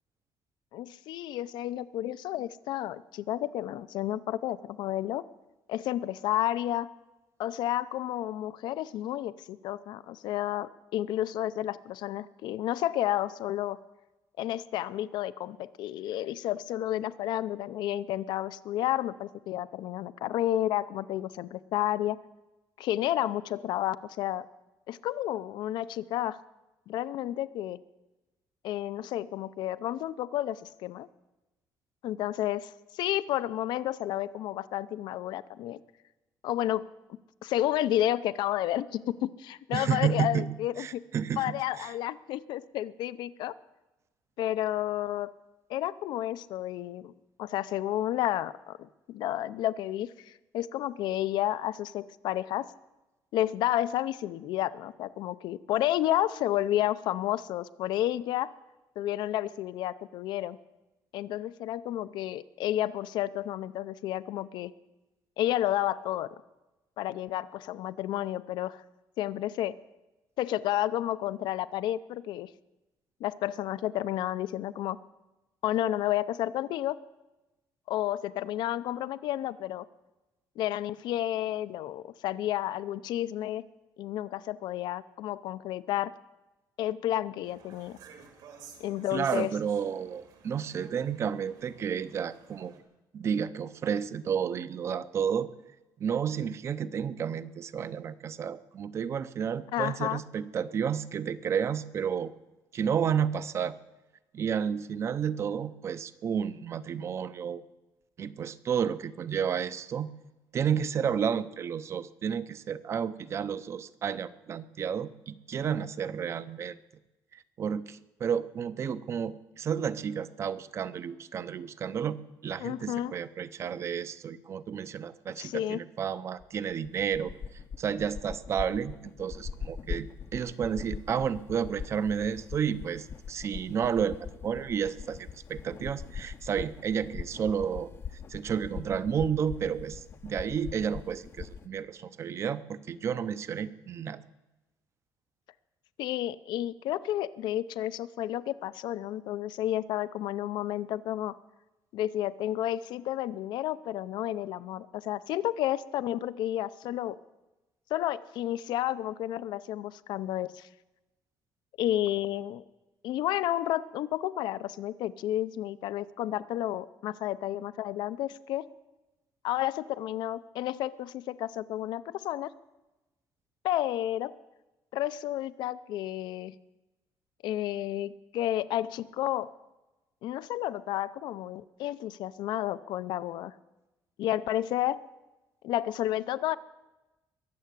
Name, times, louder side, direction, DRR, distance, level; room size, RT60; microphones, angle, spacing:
voice 1, 0.7-5.2 5.7-6.9 7.4-13.8 14.4-22.2 22.8-24.5 24.9-26.4 26.9-27.8 28.6-31.1 32.0-35.8 36.4-36.9 37.4-41.0 41.4-43.5 44.4-45.3 45.7-47.1 47.4-52.7 53.3-58.5 59.0-60.6 61.1-64.7 65.4-66.4 67.0-68.8 69.2-69.8 70.4-72.5 73.2-75.0 75.6-77.0 77.9-79.9 80.6-83.6 84.0-86.1 86.8-88.0 88.8-89.5 99.7-100.2 122.6-123.1 125.4-125.8 146.0-151.3 151.9-157.2 157.9-160.7 161.8-162.6 163.0-168.7 169.4-172.5 173.6-174.3 174.9-176.5 177.4-179.5 180.2-183.5 184.2-185.0 185.6-186.6, left 13 dB, 75° left, 16 dB, 0.6 m, -31 dB
voice 2, 39.7-40.5 40.8-41.9 89.1-92.7 93.1-95.5 96.0-102.3 102.7-103.8 104.3-107.6 108.2-110.1 110.5-116.8 117.3-127.3 127.8-137.9 138.3-144.2, right 7 dB, 35° right, 15 dB, 0.6 m, -31 dB
sound 1, 87.4-92.8, right 6 dB, 75° right, 3.1 m, -54 dB
sound 2, 126.4-141.7, left 6 dB, 30° left, 0.6 m, -41 dB
22.0 x 7.7 x 8.3 m, 1.0 s
cardioid pair, 170°, 8 cm